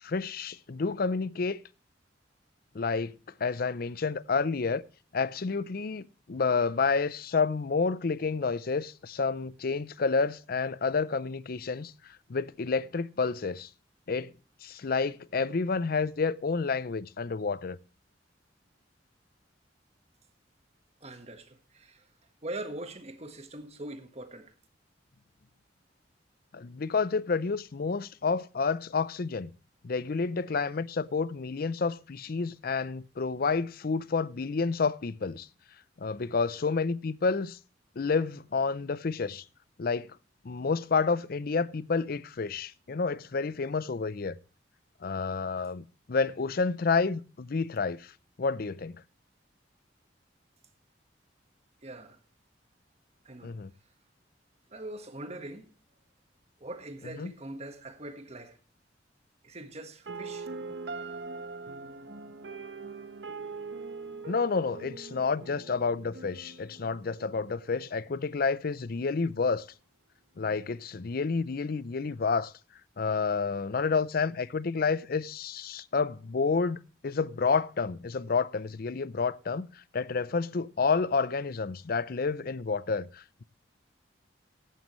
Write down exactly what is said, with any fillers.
Fish do communicate, like as I mentioned earlier, absolutely, uh, by some more clicking noises, some change colors, and other communications with electric pulses. It's like everyone has their own language underwater. Understood. Why are ocean ecosystems so important? Because they produce most of Earth's oxygen, regulate the climate, support millions of species, and provide food for billions of peoples. Uh, because so many peoples live on the fishes. Like most part of India, people eat fish. You know, it's very famous over here. Um when ocean thrive, we thrive. What do you think? Yeah, I know. Mm-hmm. I was wondering what exactly Mm-hmm. counts as aquatic life. Is it just fish? No, no, no. It's not just about the fish. It's not just about the fish. Aquatic life is really vast. Like it's really, really, really vast. Uh, not at all, Sam. Aquatic life is a board is a broad term. Is a broad term. Is really a broad term that refers to all organisms that live in water.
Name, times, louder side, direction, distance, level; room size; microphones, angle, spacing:
voice 1, 0.0-1.6 2.7-3.1 3.4-4.8 5.1-11.9 12.3-13.7 14.1-14.3 14.6-17.8 26.5-29.5 29.8-35.5 36.0-37.6 38.0-39.4 39.8-40.2 40.4-44.4 45.0-48.1 48.4-49.0 53.4-53.7 57.2-57.3 64.3-69.6 70.4-72.5 73.0-79.7 79.9-83.4, left 4 dB, 50° left, 0.5 m, -29 dB
voice 2, 21.0-22.0 22.4-24.5 51.8-52.2 53.2-53.6 54.7-55.7 56.6-58.6 59.4-60.5, right 1 dB, 35° right, 1.4 m, -42 dB
sound 1, 60.1-68.1, right 4 dB, 70° right, 1.0 m, -42 dB
14.5 x 11.5 x 3.1 m
head